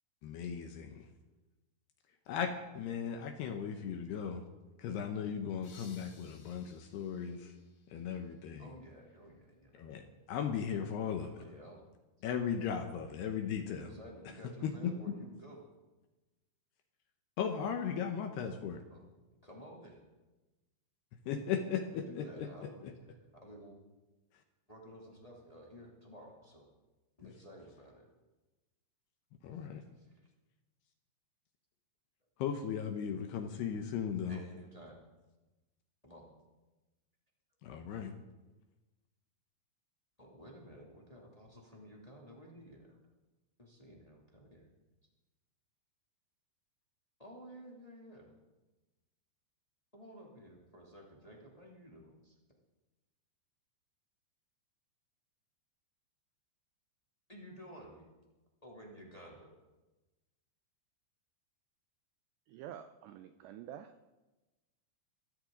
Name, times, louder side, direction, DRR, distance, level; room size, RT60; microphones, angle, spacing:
voice 1, 0.2-1.0 2.3-4.4 4.8-7.5 7.9-8.6 9.8-11.3 12.2-13.9 14.6-14.9 17.4-18.8 21.3-22.5 22.8-22.9 29.4-29.8 32.4-34.4 37.6-38.1, left 7 dB, 70° left, 5 dB, 2.7 m, -37 dB
sound 1, 5.6-8.4, left 4 dB, 50° left, 3.1 m, -61 dB
voice 2, 8.6-9.9 11.4-11.8 13.7-15.6 18.9-19.1 19.4-20.0 21.9-23.8 24.7-26.7 27.2-28.0 29.9-30.3 34.3-35.0 36.0-36.3 37.8-37.9 40.2-43.0 43.6-44.7 47.2-48.3 49.9-52.4 57.3-58.1 58.6-59.5, equal, 20° left, -2 dB, 1.1 m, -53 dB
voice 3, 62.5-64.0, right 10 dB, 85° right, 9 dB, 2.4 m, -48 dB
22.5 x 16.0 x 3.9 m, 1.1 s
omnidirectional pair, 5.7 m